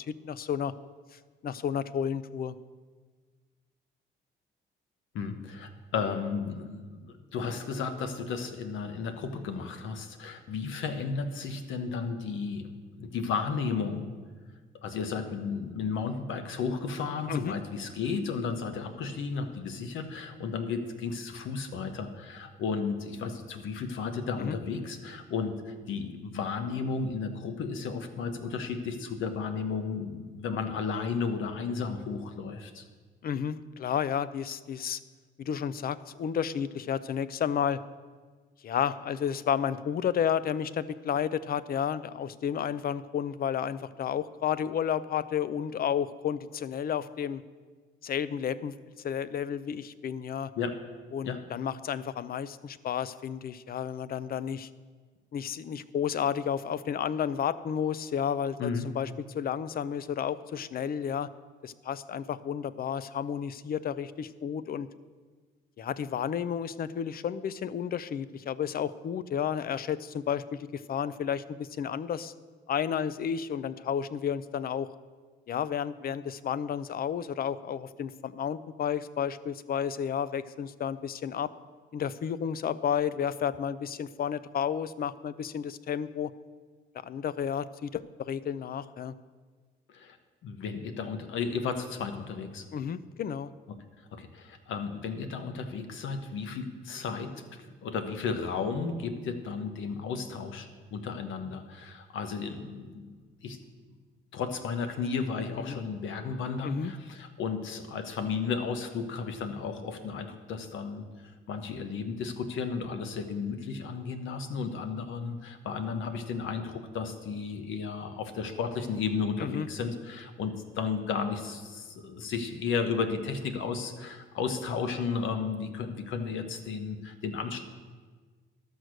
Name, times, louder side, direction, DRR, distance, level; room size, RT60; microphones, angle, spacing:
voice 1, 0.1-0.7 1.1-2.6 17.3-17.5 24.4-24.6 33.2-35.0 35.4-37.8 38.6-47.4 48.0-48.8 49.0-50.5 51.1-54.7 55.3-58.7 59.0-59.1 59.3-61.3 61.6-64.9 65.8-72.3 72.7-74.9 75.5-81.5 81.9-86.3 86.9-89.2 92.7-93.5 105.6-105.8 106.6-106.9 119.4-119.7, left 8 dB, 50° left, 17 dB, 0.5 m, -32 dB
voice 2, 5.1-12.7 13.0-14.1 14.7-32.9 50.6-50.8 51.2-51.4 58.6-58.9 89.9-90.2 90.4-92.7 93.7-93.8 94.1-103.2 103.4-103.6 104.3-111.1 111.5-127.6, left 5 dB, 80° left, 8 dB, 1.1 m, -33 dB
12.0 x 6.5 x 6.3 m, 1.5 s
cardioid pair, 90°, 20 cm